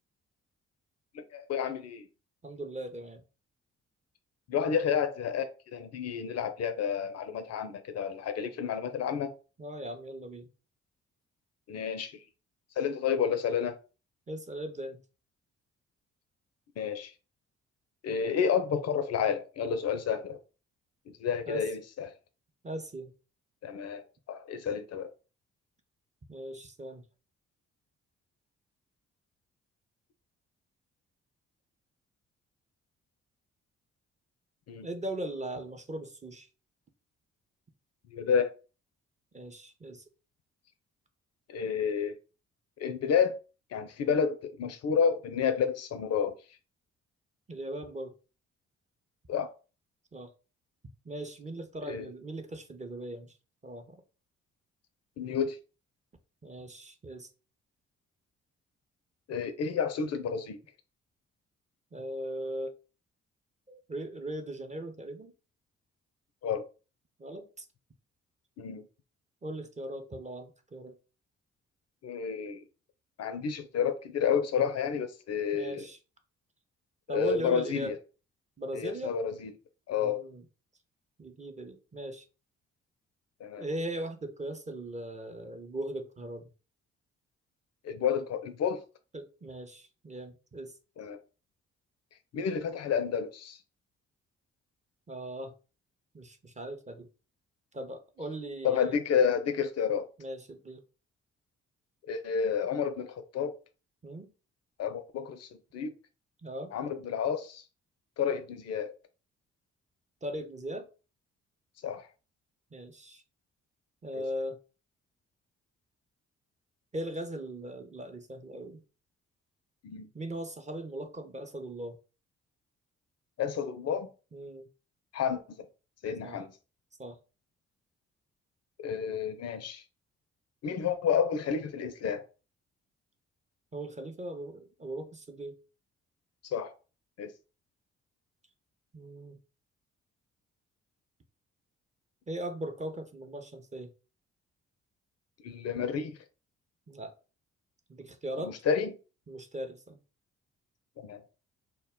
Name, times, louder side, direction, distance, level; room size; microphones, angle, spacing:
voice 1, 1.3-2.0 4.5-5.5 5.7-9.3 11.7-12.2 12.8-13.8 16.8-17.1 18.0-20.4 21.2-22.1 23.6-25.1 34.7-34.9 38.1-38.5 41.5-42.1 42.8-43.4 43.7-46.3 49.3-49.5 51.9-52.1 55.2-55.6 59.3-60.6 66.4-66.7 68.6-68.8 72.0-72.6 73.2-75.9 77.1-77.9 78.7-79.5 79.9-80.2 83.4-83.7 87.8-88.8 91.0-91.2 92.3-93.6 98.6-100.1 102.1-103.6 104.8-105.9 106.7-107.6 108.2-108.9 111.8-112.1 114.1-114.2 119.8-120.1 123.4-124.1 125.1-125.4 126.0-126.5 128.8-129.8 130.6-132.2 136.4-136.7 137.2-137.3 145.4-146.2 148.4-148.9 151.0-151.2, left 7 dB, 50° left, 0.5 m, -30 dB
voice 2, 2.4-3.2 9.6-10.5 14.3-15.0 21.5-21.7 22.6-23.1 26.3-27.0 34.8-36.5 39.3-40.0 47.5-48.1 50.1-50.3 51.0-53.3 53.6-54.0 56.4-57.3 61.9-62.7 63.7-65.3 67.2-67.7 69.4-71.0 75.5-76.0 77.1-77.9 78.6-79.2 80.0-80.5 81.2-82.2 83.6-86.5 89.1-90.7 95.1-95.5 96.1-97.1 97.7-99.0 100.2-100.8 104.0-104.3 106.4-106.7 110.2-110.9 112.7-113.2 114.0-114.6 116.9-118.8 120.1-122.0 124.3-124.7 126.2-126.4 127.0-127.2 133.7-135.6 138.9-139.4 142.3-143.9 146.9-147.1 147.9-148.5 149.3-150.0, right 1 dB, 20° right, 0.5 m, -39 dB
2.1 x 2.0 x 3.5 m
hypercardioid pair, 40°, 34 cm